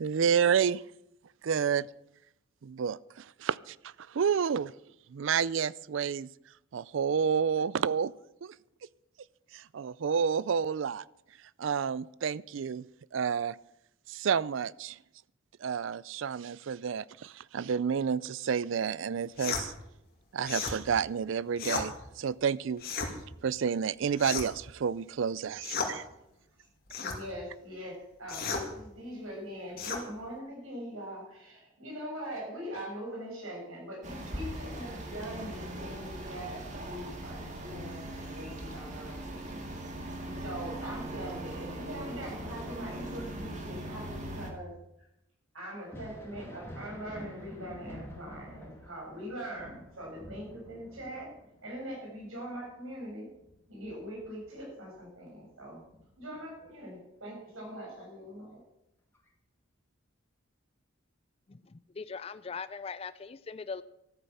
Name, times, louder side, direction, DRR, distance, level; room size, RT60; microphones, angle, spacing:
voice 1, 0.0-0.8 1.4-1.9 2.6-4.7 5.1-6.3 6.7-8.1 8.4-8.5 9.5-11.0 11.6-12.9 13.1-13.6 14.1-15.0 15.6-19.7 20.3-22.8 23.4-26.1, right 7 dB, 65° right, 21 dB, 0.4 m, -30 dB
sound 1, 19.4-19.7 20.4-20.8 21.6-21.9 22.8-23.1 24.2-24.6 25.6-25.9 26.9-27.2 28.3-28.7 29.8-30.0, left 5 dB, 50° left, 2.3 m, -34 dB
voice 2, 27.0-44.8 45.5-51.3 51.6-53.3 53.7-55.8 56.2-58.6, equal, 85° right, -2 dB, 7.0 m, -42 dB
sound 2, 34.0-44.5, right 1 dB, 35° right, 2.1 m, -40 dB
Thunder, 45.7-55.1 55.5-56.7 58.2-58.3 59.1-59.3, equal, 10° left, 2.6 m, -49 dB
voice 3, 62.0-63.8, left 5 dB, 30° left, 13 dB, 0.4 m, -40 dB
13.5 x 9.6 x 7.1 m, 0.81 s
head